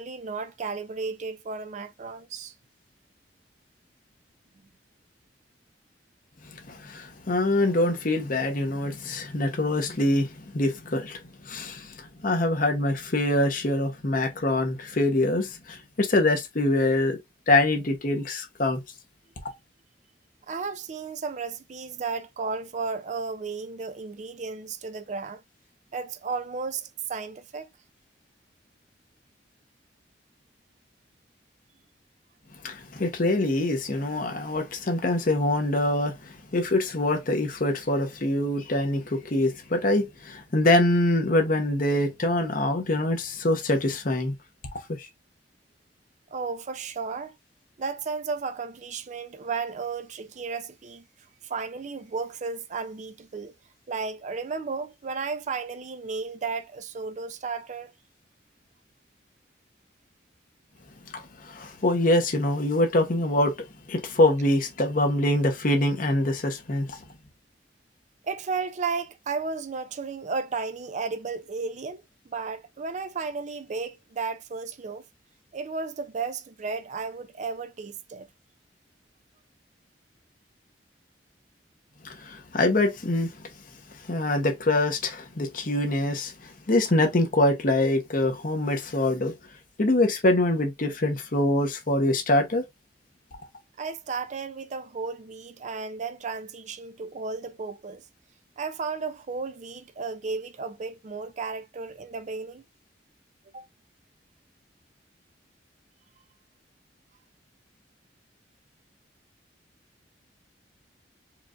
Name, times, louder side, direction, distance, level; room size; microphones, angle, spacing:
voice 1, 0.0-2.5 20.5-25.4 25.9-27.7 46.3-47.3 47.8-51.0 51.4-53.5 53.9-57.9 68.2-75.1 75.5-78.3 93.8-98.0 98.6-102.6 103.5-103.7, right 4 dB, 45° right, 0.4 m, -34 dB
voice 2, 6.4-17.2 17.5-18.8 19.4-19.5 32.6-44.4 45.0-45.1 61.1-67.0 82.0-83.4 84.0-89.3 89.8-92.6, left 1 dB, 50° left, 0.9 m, -24 dB
4.6 x 2.4 x 2.5 m
head